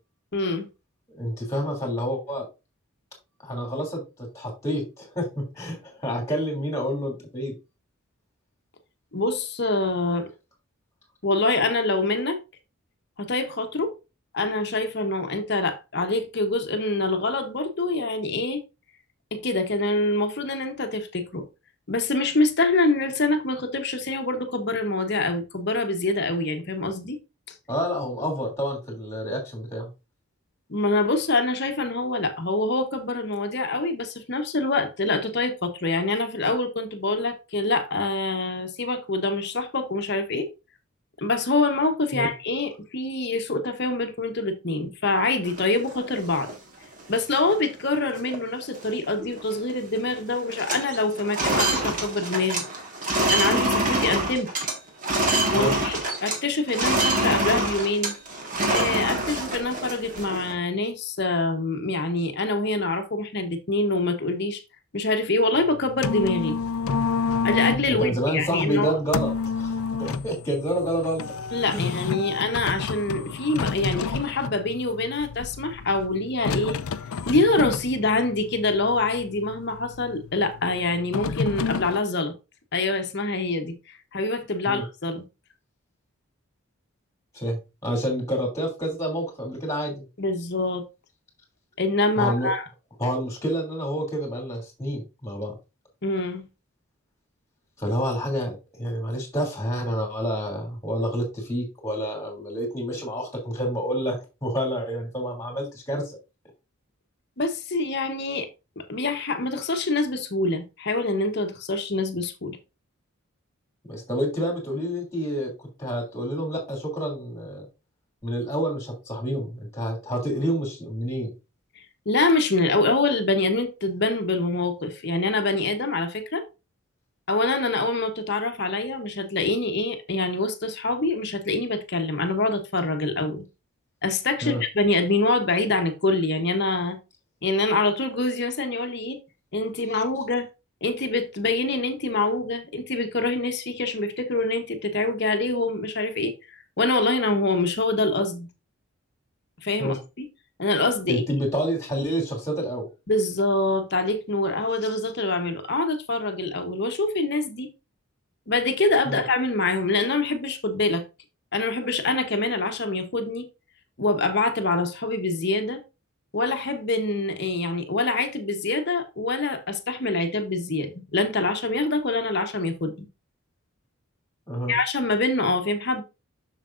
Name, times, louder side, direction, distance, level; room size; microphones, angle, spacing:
voice 1, 0.3-0.7 9.1-10.3 11.2-12.4 13.2-13.9 14.3-18.6 19.3-21.5 21.9-27.2 30.7-40.5 41.2-46.5 47.1-52.7 53.3-54.5 55.5-58.1 58.7-64.6 64.9-66.6 67.4-69.0 71.5-76.8 77.3-82.3 82.7-85.3 90.2-90.8 91.8-92.6 96.0-96.5 107.4-108.5 108.8-112.6 122.1-126.4 127.3-133.5 134.0-137.0 137.4-139.2 139.5-140.5 140.8-146.3 146.8-148.5 149.6-149.9 150.6-151.2 153.1-157.7 158.5-161.0 161.5-163.5 164.0-165.8 166.3-173.1 174.7-176.0, left 2 dB, 50° left, 1.0 m, -25 dB
voice 2, 1.2-2.4 3.4-7.5 27.7-29.9 42.1-42.3 55.5-55.7 67.9-69.3 69.6-71.2 71.7-71.9 84.6-84.8 87.3-90.1 92.2-92.5 93.0-95.5 97.8-106.2 113.9-115.5 115.8-117.7 118.2-121.3 134.4-134.6 149.8-150.0 151.1-152.8 159.0-159.2 174.5-174.7, equal, 15° left, 2.9 m, -28 dB
sound 1, 45.5-46.5 47.0-47.1 47.3-47.7 48.1-48.4 48.6-49.7 50.0-50.2 50.5-56.4 56.7-60.5, right 2 dB, 35° right, 1.7 m, -26 dB
sound 2, 65.5-82.0, left 5 dB, 80° left, 0.4 m, -30 dB
7.4 x 6.6 x 2.5 m
head